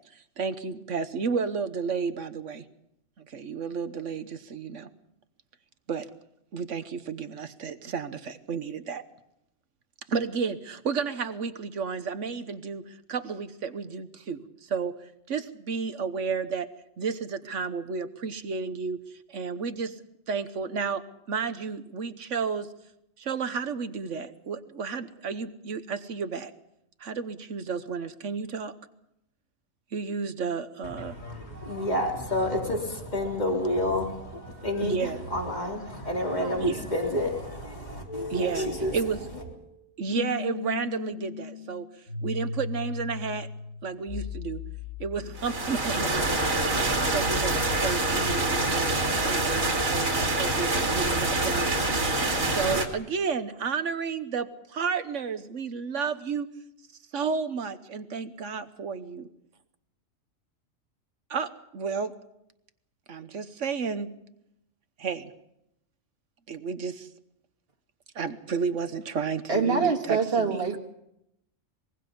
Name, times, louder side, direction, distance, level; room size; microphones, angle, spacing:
voice 1, 0.4-2.6 3.3-4.9 5.9-6.1 6.5-9.0 10.1-12.8 13.1-14.4 14.7-14.9 15.3-16.7 17.0-19.0 19.3-19.9 20.3-21.0 21.3-22.7 23.2-26.5 27.0-28.7 29.9-31.1 34.8-35.2 36.6-36.8 38.3-38.7 38.9-39.3 40.0-41.9 42.2-43.5 43.8-44.6 45.0-48.9 49.2-51.7 52.2-56.5 57.1-59.2 61.3-62.1 63.1-64.1 65.0-65.3 66.5-67.1 68.2-70.6, right 5 dB, 65° right, 1.4 m, -32 dB
voice 2, 30.8-39.0 39.3-39.4, left 1 dB, 30° left, 3.8 m, -30 dB
sound 1, 38.1-46.0, left 4 dB, 65° left, 2.2 m, -38 dB
sound 2, 45.4-52.9, right 2 dB, 85° right, 2.9 m, -26 dB
voice 3, 69.5-70.8, right 5 dB, 45° right, 2.1 m, -25 dB
24.0 x 22.0 x 5.4 m
omnidirectional pair, 1.4 m